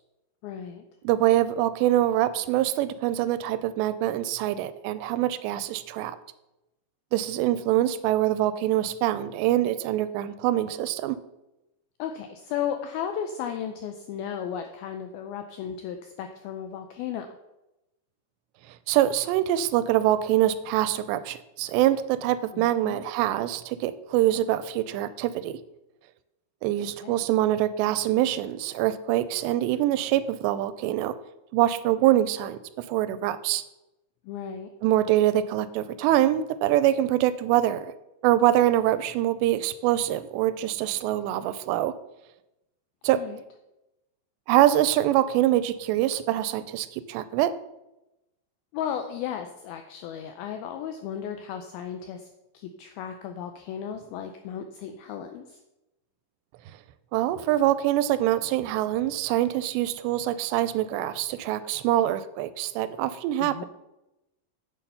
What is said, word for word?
Right. The way a volcano erupts mostly depends on the type of magma inside it and how much gas is trapped. This is influenced by where the volcano is found and its underground plumbing system. Okay, so how do scientists know what kind of eruption to expect from a volcano? So, scientists look at a volcano's past eruptions and the type of magma it has to get clues about future activity. They use Okay. tools to monitor gas emissions, earthquakes, and even the shape of the volcano to watch for warning signs before it erupts. Right. The more data they collect over time, the better they can predict whether or whether an eruption will be explosive or just a slow lava flow. So, Right. has a certain volcano made you curious about how scientists keep track of it? Well, yes, actually. I've always wondered how scientists keep track of volcanoes like Mount Saint Helens. Well, for volcanoes like Mount Saint Helens, scientists use tools like seismographs to track small earthquakes that often happen. Hmm.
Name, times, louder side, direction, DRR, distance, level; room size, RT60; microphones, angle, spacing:
voice 1, 0.4-0.8 12.0-17.3 22.5-23.0 27.0-27.2 34.2-34.7 43.1-43.4 48.7-52.3 52.5-55.6 63.4-63.7, left 8 dB, 90° left, 6 dB, 2.1 m, -35 dB
voice 2, 1.0-6.2 7.1-11.2 18.9-25.6 26.6-31.2 31.5-33.6 34.8-37.9 38.2-41.9 43.0-43.2 44.5-47.5 57.1-63.7, right 13 dB, 85° right, 14 dB, 2.6 m, -24 dB
9.2 x 6.6 x 5.6 m, 0.94 s
omnidirectional pair, 5.1 m